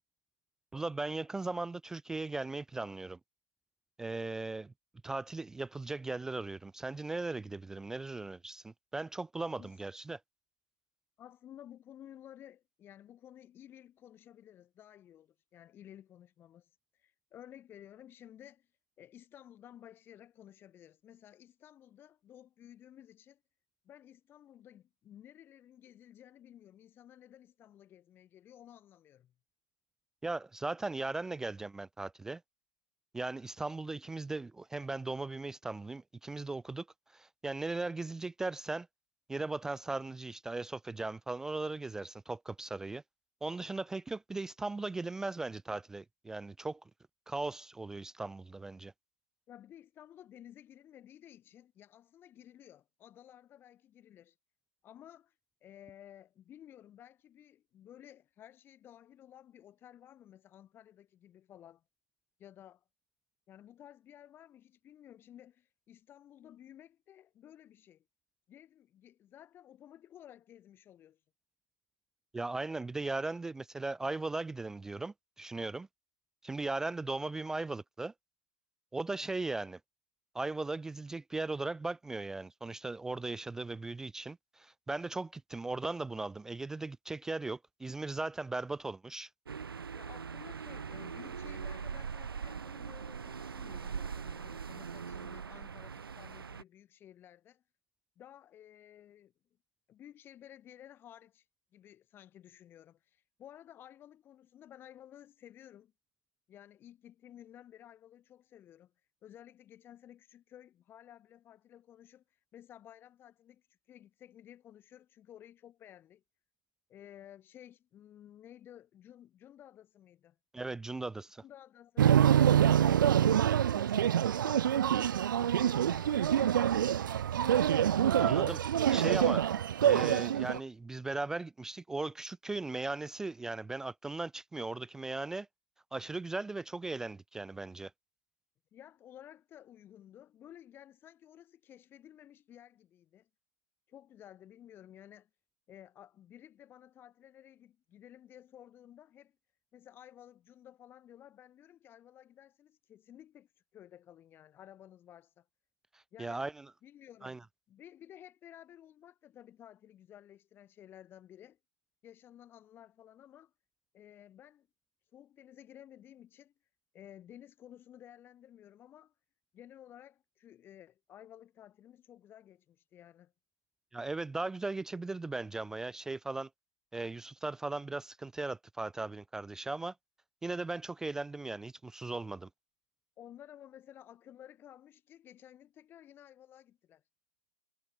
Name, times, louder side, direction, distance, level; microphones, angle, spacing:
voice 1, 0.7-3.2 4.0-4.7 5.0-10.2 30.2-32.4 33.1-36.9 37.1-38.9 39.3-43.0 43.4-46.8 47.3-48.9 72.3-75.9 76.4-78.1 78.9-79.8 80.3-89.3 120.5-121.4 128.2-128.6 128.9-129.5 129.8-135.5 135.9-137.9 155.9-156.7 157.2-157.4 173.9-176.5 176.9-179.9 180.4-182.5, right 3 dB, 5° right, 0.4 m, -38 dB
voice 2, 11.2-16.7 17.0-18.7 19.0-23.4 23.8-29.3 49.5-54.4 54.8-55.3 55.6-61.8 62.4-62.8 63.5-68.0 68.5-71.2 89.9-97.6 98.2-99.3 99.9-101.4 101.7-105.9 106.5-108.9 109.2-112.2 112.5-116.2 116.9-120.4 121.4-126.9 138.7-143.3 143.9-145.3 145.7-149.4 149.7-155.5 156.1-156.4 156.8-161.6 162.0-163.5 163.9-164.7 165.1-166.5 166.9-169.1 169.5-173.3 183.2-187.0, left 11 dB, 20° left, 3.8 m, -55 dB
sound 1, 89.5-96.6, right 6 dB, 80° right, 4.6 m, -41 dB
sound 2, 122.0-130.6, right 10 dB, 65° right, 0.7 m, -26 dB
hypercardioid pair, 145°, 12 cm